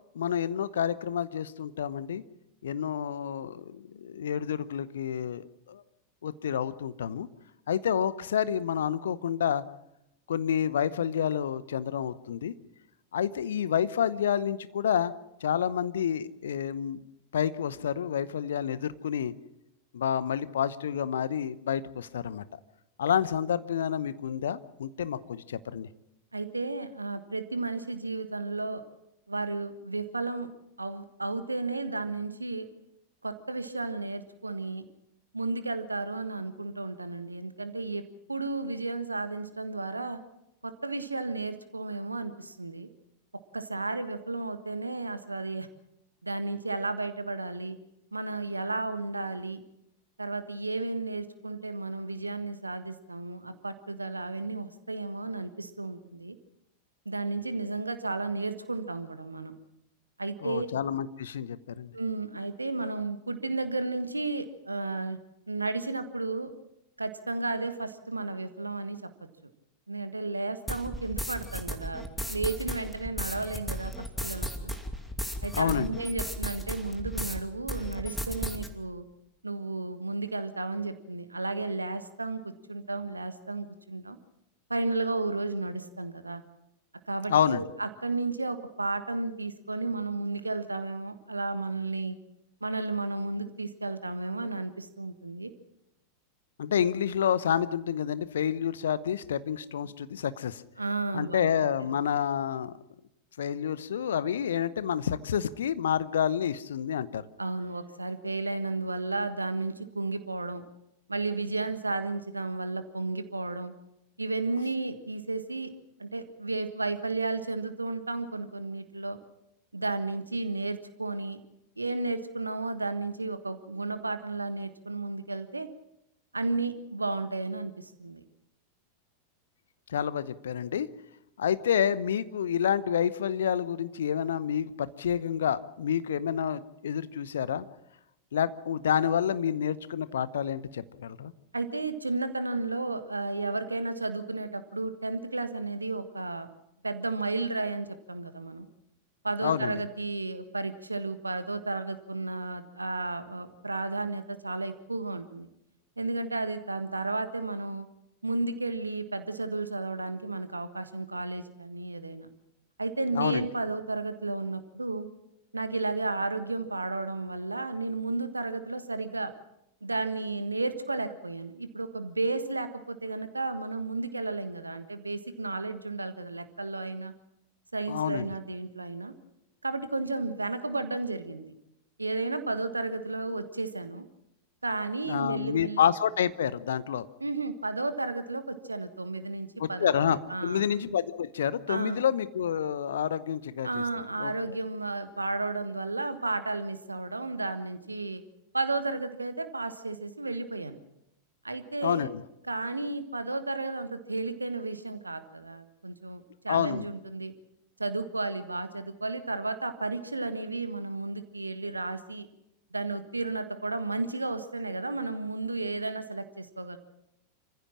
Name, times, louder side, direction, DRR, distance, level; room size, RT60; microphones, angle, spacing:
voice 1, 0.1-2.2 2.6-5.8 6.2-7.3 7.7-9.6 10.3-12.5 13.1-15.1 15.4-17.0 17.3-19.3 19.9-22.4 23.0-25.9 60.4-61.9 75.5-75.9 87.3-87.6 96.6-100.6 101.1-102.7 103.4-107.3 129.9-130.9 131.4-137.6 138.3-141.3 149.4-149.8 163.1-163.5 177.9-178.3 185.0-187.1 189.6-193.8 194.2-194.3 201.8-202.2 206.5-206.8, left 9 dB, 65° left, 17 dB, 0.9 m, -29 dB
voice 2, 26.3-28.8 29.3-30.5 30.8-32.7 33.2-34.9 35.3-38.0 38.3-40.2 40.6-42.9 43.5-45.7 46.2-47.8 48.1-49.6 50.2-56.3 57.0-59.5 60.2-60.7 61.9-65.2 65.5-66.5 67.0-69.0 69.4-69.5 69.9-74.7 75.4-79.0 79.4-84.2 84.7-86.4 87.1-92.2 92.6-95.5 100.8-101.5 101.7-101.8 107.4-110.6 111.1-113.7 114.2-115.7 116.0-119.2 119.7-121.4 121.8-125.7 126.3-128.2 141.5-146.5 146.8-148.7 149.2-155.5 156.0-157.9 158.2-162.3 162.8-165.1 165.5-169.3 169.8-177.1 177.7-179.1 179.6-181.5 182.0-184.1 184.6-185.8 187.2-190.7 191.7-192.0 193.6-198.2 198.5-200.8 201.4-202.1 202.4-207.3 207.8-212.3 212.7-216.8, right 3 dB, 80° right, 10 dB, 1.4 m, -33 dB
sound 1, 70.7-77.4 77.7-78.7, equal, 5° left, 2.6 m, -35 dB
27.0 x 15.5 x 7.4 m, 0.84 s
figure-of-eight pair, 90°, 0 cm